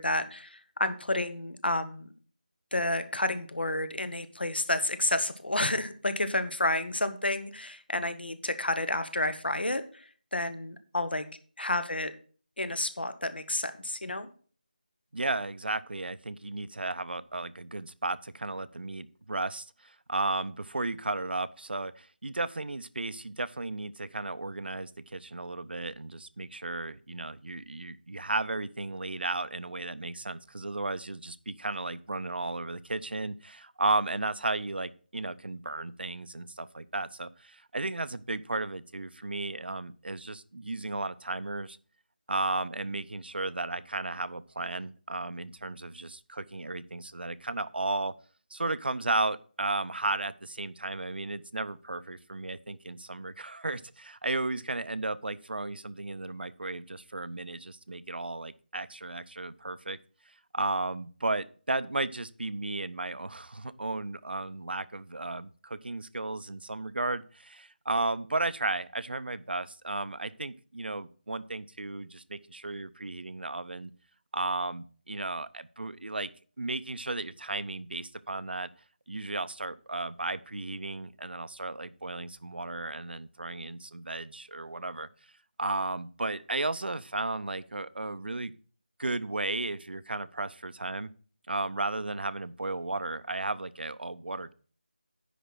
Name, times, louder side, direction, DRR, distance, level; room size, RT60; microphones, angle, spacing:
voice 1, 0.0-2.1 2.7-11.2 11.6-12.1 12.6-14.3, left 1 dB, 85° left, 12 dB, 1.3 m, -30 dB
voice 2, 15.1-41.8 42.3-48.1 48.5-60.0 60.5-73.9 74.3-76.3 76.6-78.7 79.1-85.1 85.6-88.5 89.0-91.1 91.5-94.5, right 2 dB, 80° right, 15 dB, 0.6 m, -34 dB
10.0 x 4.4 x 6.3 m, 0.42 s
figure-of-eight pair, 170°, 5 cm